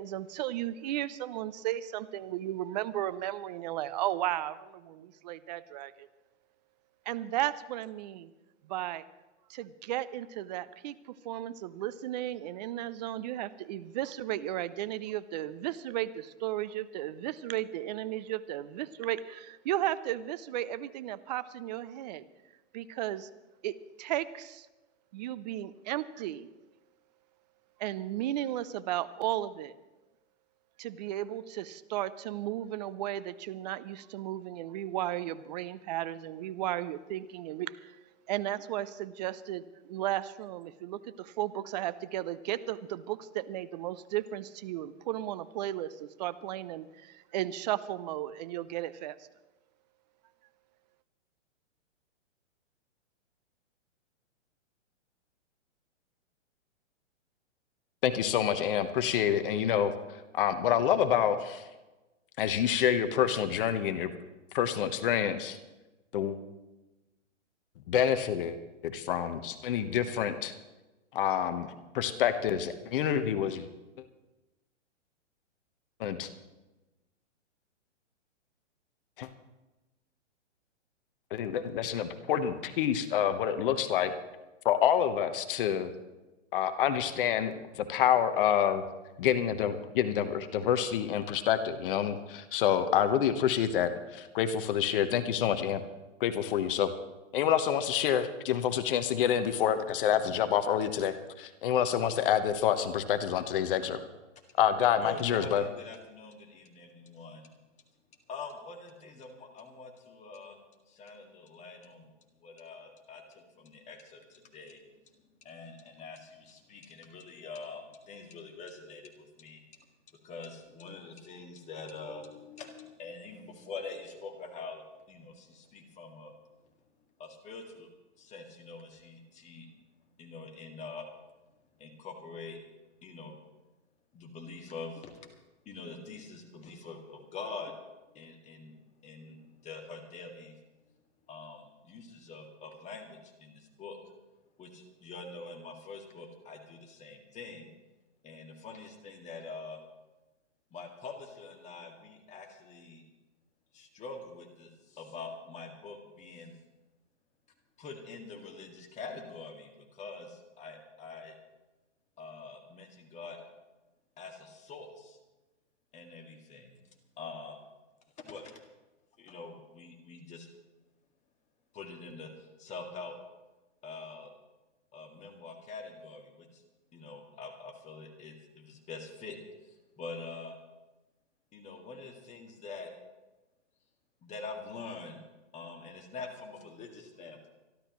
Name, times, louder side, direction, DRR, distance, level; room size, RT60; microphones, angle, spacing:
voice 1, 0.0-6.1 7.1-8.3 8.6-9.0 9.5-10.9 11.2-22.2 22.7-23.3 23.6-24.7 25.1-26.5 27.8-29.7 30.8-38.0 38.3-49.2, right 13 dB, 35° right, 16 dB, 0.6 m, -35 dB
voice 2, 58.0-59.9 60.3-61.6 62.4-64.1 64.5-65.6 66.1-66.4 67.9-68.6 68.8-70.5 71.1-73.7 76.0-76.3 79.2-79.3 81.3-84.1 84.6-85.9 86.5-88.8 89.2-95.8 96.2-96.9 97.3-104.0 104.6-105.6, left 9 dB, 45° left, 10 dB, 1.2 m, -27 dB
voice 3, 105.0-107.5 108.3-110.6 110.9-112.1 112.4-114.9 115.4-119.6 120.2-124.8 125.1-126.3 127.2-127.9 128.2-129.7 130.2-131.1 131.8-132.6 133.0-133.4 134.1-135.2 135.7-137.7 138.1-138.7 139.0-140.5 141.3-144.0 144.6-147.7 148.2-149.8 150.7-153.0 153.7-156.5 157.8-161.3 162.2-163.4 164.2-165.2 165.9-166.8 167.2-167.6 168.2-168.6 169.2-170.5 171.7-172.3 172.6-173.1 173.8-174.3 174.9-176.6 176.9-179.4 179.7-180.6 181.5-182.9 184.2-185.2 185.5-187.5, left 4 dB, 20° left, 3 dB, 2.1 m, -45 dB
25.5 x 12.0 x 3.1 m, 1.1 s
hypercardioid pair, 135°, 37 cm